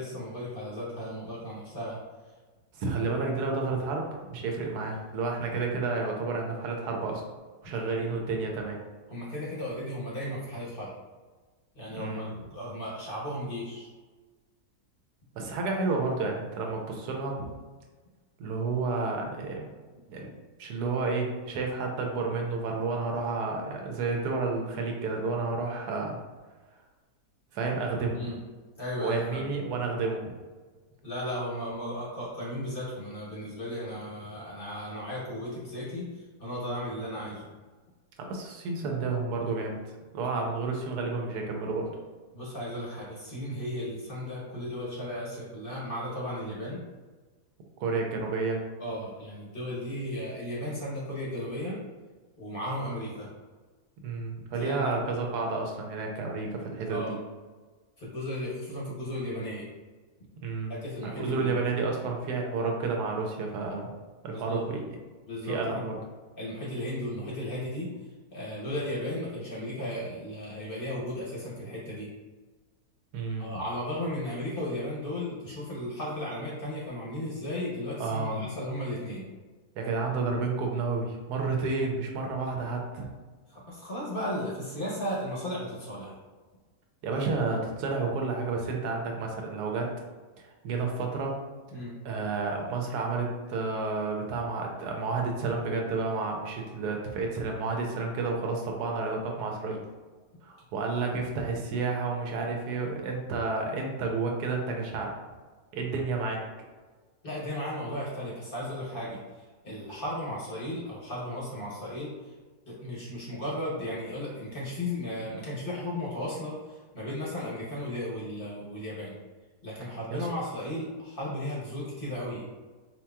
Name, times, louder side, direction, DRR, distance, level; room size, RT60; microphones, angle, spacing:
voice 1, 0.0-2.0 9.1-10.9 11.7-13.9 28.1-28.4 28.8-29.5 31.0-37.5 42.3-46.8 48.8-51.8 52.4-53.3 54.5-54.9 56.9-57.1 58.0-59.7 60.7-61.5 64.3-64.7 65.3-65.8 66.4-67.9 68.3-72.1 73.4-79.2 83.5-86.2 87.1-87.2 91.7-91.9 107.2-112.3 112.7-119.2 119.6-122.4, left 1 dB, 45° left, -6 dB, 0.9 m, -35 dB
voice 2, 2.7-7.2 7.6-8.8 11.9-12.3 15.3-17.5 18.4-19.7 20.1-20.3 20.6-26.2 27.5-28.2 29.0-30.3 38.2-41.9 47.8-48.6 54.0-57.2 60.4-60.7 61.0-63.9 64.2-64.8 65.4-66.0 73.1-73.6 78.0-78.5 79.8-83.1 87.0-89.9 90.4-91.4 92.0-99.8 100.4-105.1 105.7-106.4 120.1-120.2, right 3 dB, 85° right, 1 dB, 1.2 m, -31 dB
4.4 x 2.9 x 2.2 m, 1.3 s
omnidirectional pair, 1.7 m